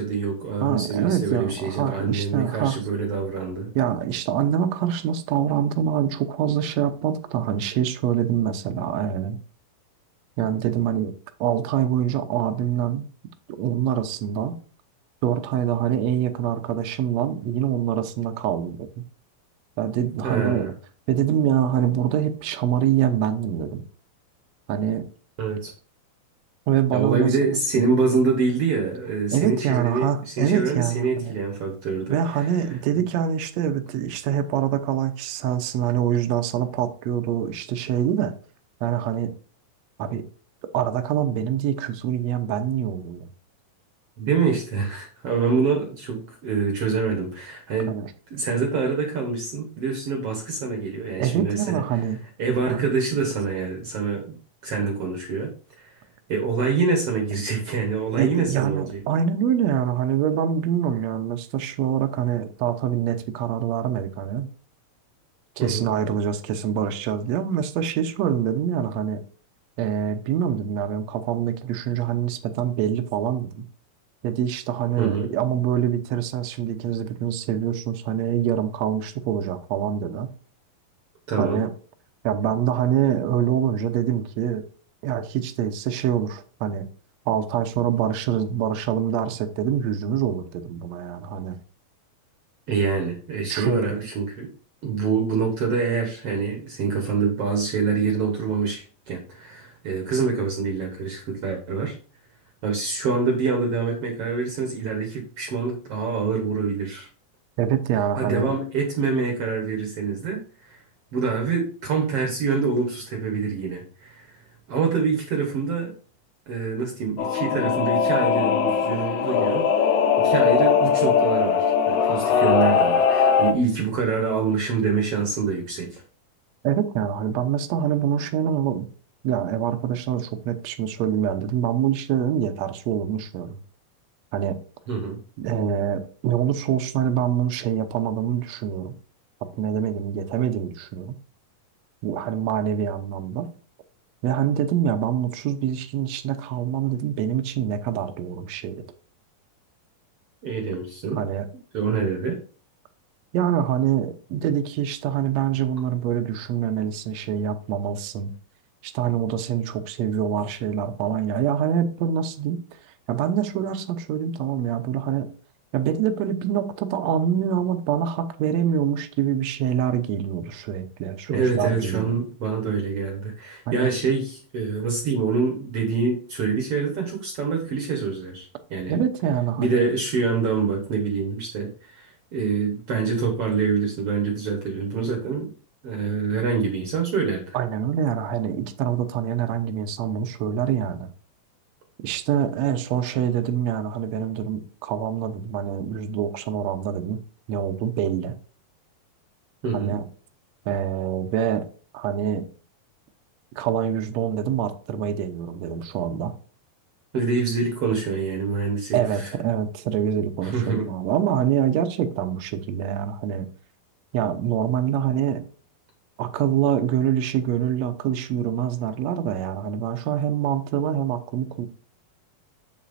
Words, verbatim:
de yok. Ha, Abisi nasıl evet böyle bir ya, şey yapacak? ha işte Annene karşı ha böyle davrandı. ya işte anneme karşı nasıl davrandığını hani çok fazla şey yapmadık da hani şey söyledim mesela yani, yani dedim hani altı ay boyunca abimle onun arasında, dört ayda hani en yakın arkadaşımla yine onun arasında kaldım dedim. Ya dedim hani, He, ve dedim ya hani burada hep şamarı yiyen bendim dedim. Hani evet. ve Ya bana olay bir de mesela senin bazında değildi ya. e, Senin evet yani çevreni, ha senin evet çevren yani seni hani, etkileyen ve faktördü. hani dedik yani işte evet işte hep arada kalan kişi sensin hani o yüzden sana patlıyordu işte şeydi de, yani hani abi arada kalan benim diye küfür yiyen ben niye oluyor? Değil mi işte? Ama ben bunu çok e, çözemedim. Hani Hani sen zaten arada kalmışsın. Bir de üstüne baskı sana geliyor. Yani şimdi evet yani mesela hani ev ya, arkadaşı da sana yani sana seninle konuşuyor. E, olay yine sana girecek yani. e, Olay yine sana yani olacak. aynen öyle yani hani, ve ben bilmiyorum yani mesela şey olarak hani daha tabii net bir karar vermedik hani Hı kesin hı. ayrılacağız kesin barışacağız diye, ama mesela şey söyledim dedim yani hani e, bilmiyorum dedim ya benim kafamdaki düşünce hani nispeten belli falan dedim. Dedi işte Hı hani hı. ama böyle bitirseniz şimdi ikiniz de birbirinizi seviyorsunuz hani yarım kalmışlık olacak falan dedi. Hani Tamam. ya ben de hani öyle olunca dedim ki ya hiç değilse şey olur hani altı ay sonra barışırız barışalım dersek dedim yüzümüz olur dedim buna yani hani E yani e, şey var abi, çünkü çünkü bu bu noktada eğer hani senin kafanda bazı şeyler yerine oturmamışken e, kızın da kafasında illa karışıklıklar var. Abi siz şu anda bir anda devam etmeye karar verirseniz ilerideki pişmanlık daha ağır vurabilir. evet yani Ha, hani devam etmemeye karar verirseniz de bu da abi tam tersi yönde olumsuz tepebilir yine. Ama tabii iki tarafında e, nasıl diyeyim, iki tarafında iki ayrı yönü yön, iki ayrı uç noktalar var. Yani pozitif yönler de var. Hani iyi ki bu kararı almışım deme şansın da yüksek. evet yani hani ben mesela hani bunun şeyini ama ya ev arkadaşlarına da çok net bir şey söyleyeyim yani dedim ben bu işte dedim yetersiz olduğunu düşünüyorum. Hani Hı hı. eee, ne olursa olsun hani ben bunu şey yapamadığımı düşünüyorum. Tatmin edemedim, yetemediğimi düşünüyorum. Bu hani manevi anlamda. Ve hani dedim ya ben mutsuz bir ilişkinin içinde kalmam dedim. Benim için ne kadar doğru bir şey dedim. İyi demişsin. Hani Ve o ne dedi? yani hani dedi ki işte hani bence bunları böyle düşünmemelisin, şey yapmamalısın. İşte hani o da seni çok seviyorlar şeyler falan ya. Ya hani hep böyle nasıl diyeyim? Ya ben de söylersem söyleyeyim tamam ya böyle hani ya beni de böyle bir noktada anlıyor ama bana hak veremiyormuş gibi bir şeyler geliyordu sürekli. Evet, Sözler evet, şu geliyordu. an bana da öyle geldi. Ya Hani şey e, nasıl diyeyim, onun dediği söylediği şeyler zaten çok standart klişe sözler. Yani evet yani bir hani de şu yandan bak, ne bileyim işte e, bence toparlayabilirsin, bence düzeltebilirsin. Bunu zaten e, herhangi bir insan söylerdi. aynen öyle yani hani iki tarafı da tanıyan herhangi bir insan bunu söyler yani. İşte en son şey dedim yani hani benim dedim kafamda dedim hani yüzde doksan oranda dedim ne oldu belli. Hı Hani hı. eee, ve hani kalan yüzde on dedim arttırmayı deniyorum dedim şu anda. Bir de yüzdelik konuşuyorsun yani, mühendis Evet, herif. evet revizelik konuşuyorum abi ama hani ya gerçekten bu şekilde yani hani ya normalde hani akılla gönül işi gönülle akıl işi yürümez derler de yani hani ben şu an hem mantığımı hem aklımı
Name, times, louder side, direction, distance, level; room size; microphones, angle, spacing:
voice 1, 0.0-3.7 20.2-20.7 25.4-25.7 26.9-32.5 44.2-47.9 48.3-51.8 52.4-54.3 54.6-55.5 55.8-56.0 56.3-59.0 65.6-65.8 75.0-75.3 81.3-81.6 92.7-94.5 94.8-102.0 102.6-107.1 108.2-110.8 111.1-114.4 114.7-115.9 116.5-119.6 120.2-126.0 134.9-135.2 150.4-151.2 151.7-152.4 171.3-179.0 179.6-185.5 185.8-187.6 199.6-199.9 207.1-209.3 210.4-210.9, right 5 dB, 60° right, 1.6 m, -25 dB
voice 2, 0.6-2.8 3.7-9.4 10.4-11.1 11.4-13.1 13.5-14.6 15.2-19.0 19.8-20.7 21.1-23.8 24.7-25.0 26.7-27.8 29.3-31.3 32.1-38.3 38.8-39.3 40.0-40.2 40.7-43.3 47.9-48.1 51.2-52.2 52.7-52.8 58.2-64.5 65.6-69.2 69.8-73.7 74.2-80.3 81.4-81.7 82.2-84.6 85.0-86.9 87.3-91.6 93.5-93.9 107.6-108.5 126.6-128.9 129.2-133.6 134.3-134.6 135.4-138.9 139.6-141.1 142.0-143.5 144.2-148.8 151.1-151.4 153.3-158.3 158.8-162.6 163.1-165.3 165.7-172.2 173.7-173.9 178.9-179.9 187.5-191.1 192.0-197.2 197.5-198.3 199.7-200.0 200.7-201.7 201.9-202.5 203.6-206.3 208.9-213.5 214.1-215.5 216.2-221.7, right 9 dB, 90° right, 1.5 m, -25 dB
Singing / Musical instrument, 117.2-123.5, left 7 dB, 70° left, 2.1 m, -20 dB
7.7 x 7.2 x 2.6 m
omnidirectional pair, 4.2 m